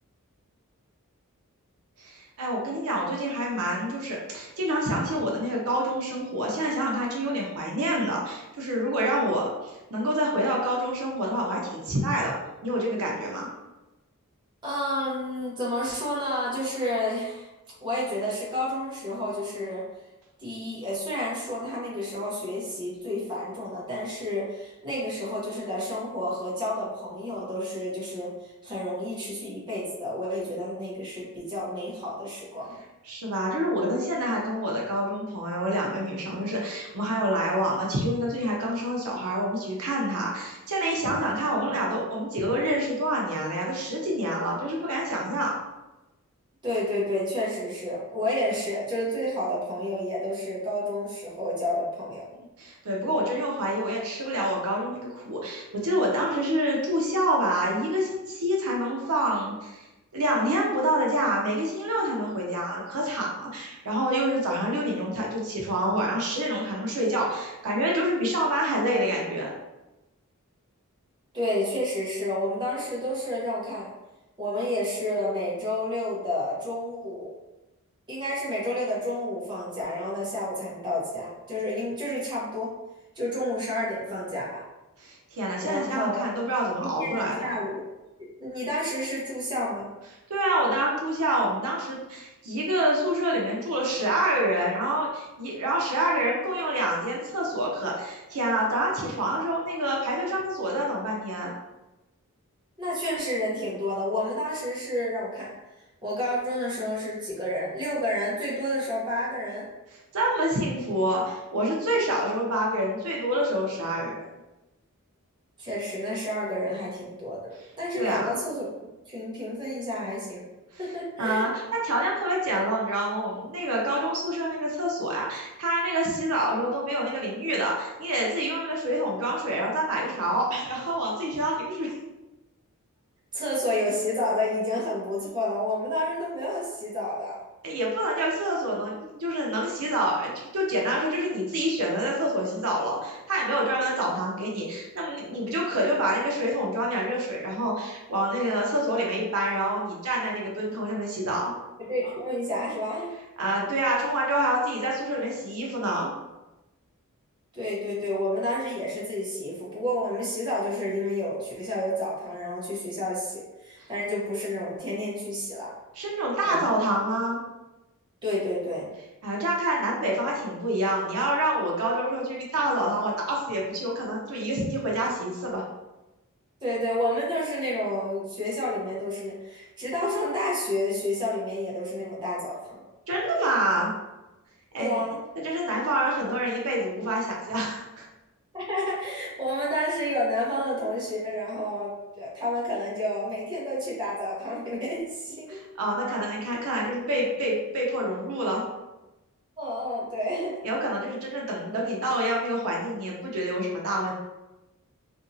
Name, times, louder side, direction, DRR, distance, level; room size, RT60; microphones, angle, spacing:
voice 1, 2.0-12.4 12.6-13.5 33.0-45.6 52.6-59.9 60.1-69.5 85.0-87.5 90.3-101.5 110.1-114.2 117.9-118.4 121.2-132.0 137.6-151.5 153.4-156.1 166.0-167.4 169.2-175.6 183.1-183.9 184.7-185.0 185.4-188.1 195.5-198.6 200.6-204.1, right 1 dB, 80° right, -2 dB, 0.6 m, -27 dB
voice 2, 14.6-17.5 17.8-19.8 20.4-32.8 46.6-52.2 71.3-73.9 74.4-77.3 78.1-82.7 83.2-84.6 85.6-86.3 86.8-87.8 88.2-89.9 102.8-105.5 106.0-109.7 115.6-118.7 119.1-120.5 120.8-121.5 133.3-137.4 151.9-153.1 157.5-165.7 166.4-166.7 168.2-168.8 176.6-182.9 184.8-185.2 188.5-195.6 199.6-200.6, left 1 dB, 20° right, -6 dB, 0.8 m, -30 dB
2.8 x 2.6 x 2.6 m, 1.0 s
head